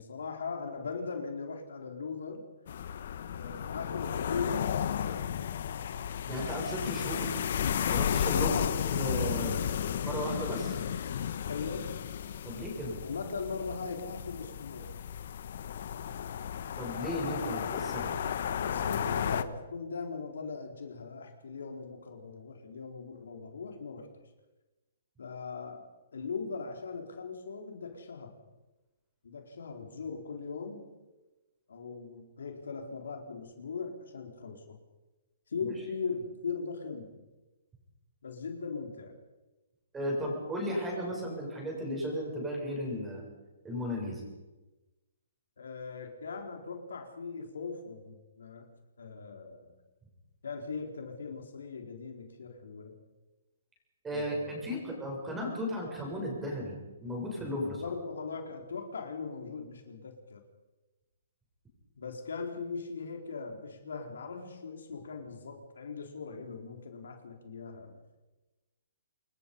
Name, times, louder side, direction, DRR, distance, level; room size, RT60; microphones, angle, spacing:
voice 1, 0.0-2.4 3.3-5.5 6.9-7.3 8.4-8.7 11.4-11.9 13.0-14.9 18.5-24.1 25.2-25.9 26.1-28.4 29.2-30.9 31.7-34.8 35.5-37.2 38.2-39.2 45.6-48.7 49.0-49.7 50.4-53.0 54.1-54.7 57.6-60.4 62.0-68.0, left 4 dB, 85° left, 3 dB, 4.5 m, -40 dB
sound 1, 2.7-19.4, left 9 dB, 50° left, 1.2 m, -33 dB
voice 2, 6.3-7.3 7.9-9.6 10.0-10.8 12.4-13.0 16.8-18.2 39.9-43.2 43.6-44.2 54.0-56.7 57.0-57.8, equal, 5° right, -1 dB, 7.0 m, -35 dB
27.5 x 21.5 x 5.6 m, 1.1 s
hypercardioid pair, 165°, 0 cm